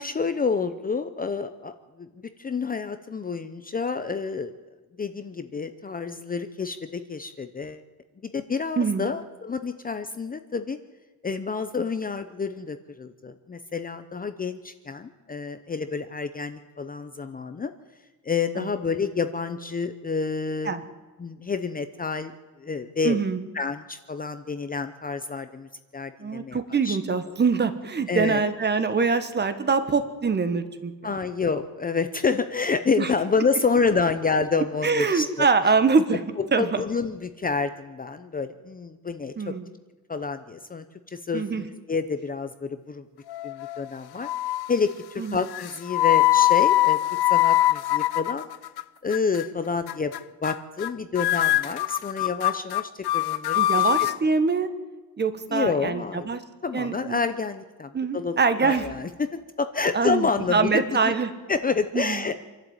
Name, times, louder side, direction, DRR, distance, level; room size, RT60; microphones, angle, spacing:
voice 1, 0.0-2.1 2.4-4.5 5.0-7.8 8.2-10.8 11.2-17.7 18.2-20.8 21.2-22.3 22.6-23.2 23.5-27.0 28.1-28.4 31.0-35.5 36.6-39.5 40.1-43.0 43.4-44.3 44.7-47.0 47.3-48.5 49.0-50.1 50.4-53.6 55.5-56.3 56.6-59.3 59.6-61.1 61.5-62.4, left 5 dB, 25° left, 9 dB, 0.7 m, -28 dB
voice 2, 8.8-9.1 18.6-18.7 20.6-20.8 23.0-23.5 26.2-30.9 33.0-33.1 34.8-36.2 36.5-36.8 39.4-39.7 41.3-41.7 45.2-45.4 53.5-54.7 55.2-56.4 56.7-57.2 57.9-58.9 59.9-61.3 61.9-62.3, right 4 dB, 25° right, 10 dB, 1.4 m, -24 dB
sound 1, 43.3-43.9 44.2-44.7 45.5-48.8 49.1-49.5 49.9-50.2 50.4-50.5 50.8-50.9 51.2-54.2, left 15 dB, 90° left, 0.8 m, -23 dB
26.0 x 12.0 x 8.9 m, 1.3 s
wide cardioid pair, 175°, 38 cm